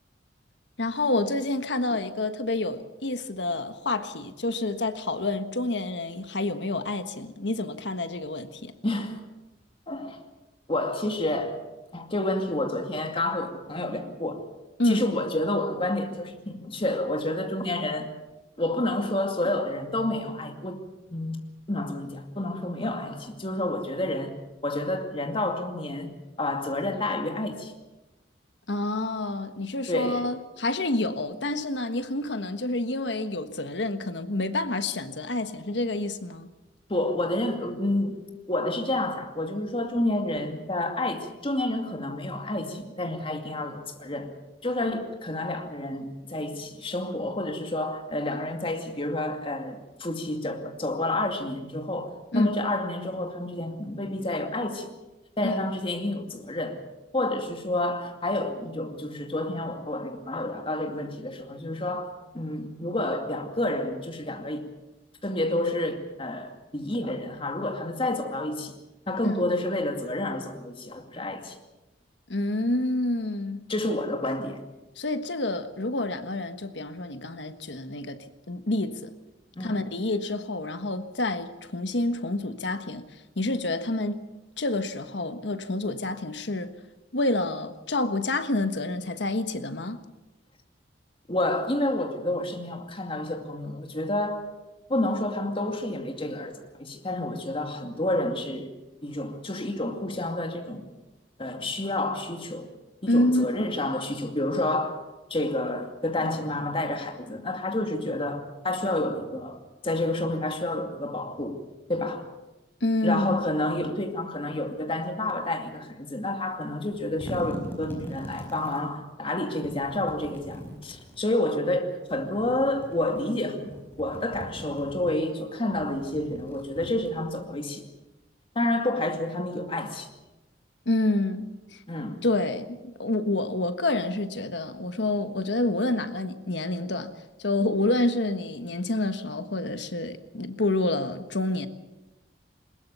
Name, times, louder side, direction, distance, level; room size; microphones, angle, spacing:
voice 1, 0.8-8.7 14.8-15.0 28.7-36.5 52.3-52.5 55.4-55.5 69.2-69.4 72.3-73.6 75.0-78.2 78.5-79.1 79.6-83.0 83.4-84.2 84.6-86.7 87.1-90.0 103.1-103.7 112.8-113.4 130.8-131.8 132.2-137.1 137.4-141.7, left 2 dB, 80° left, 1.5 m, -28 dB
voice 2, 8.8-9.2 9.9-10.2 10.7-11.6 11.9-14.4 14.8-18.1 18.6-21.4 21.7-24.3 24.6-27.7 29.9-30.3 36.9-38.2 38.5-44.3 44.6-54.9 55.4-56.8 57.1-64.7 65.2-68.8 69.1-71.5 73.7-74.6 79.6-79.9 91.3-94.5 94.9-98.7 99.0-100.8 101.4-102.7 103.0-105.0 105.3-111.6 111.9-112.3 113.0-123.7 124.0-127.8 128.5-130.1 131.9-132.2, left 1 dB, 30° left, 2.4 m, -29 dB
sound 1, 116.9-118.8 119.6-121.2 122.2-123.2 123.6-125.1 125.7-127.5, equal, 10° left, 4.9 m, -41 dB
21.5 x 20.5 x 6.9 m
head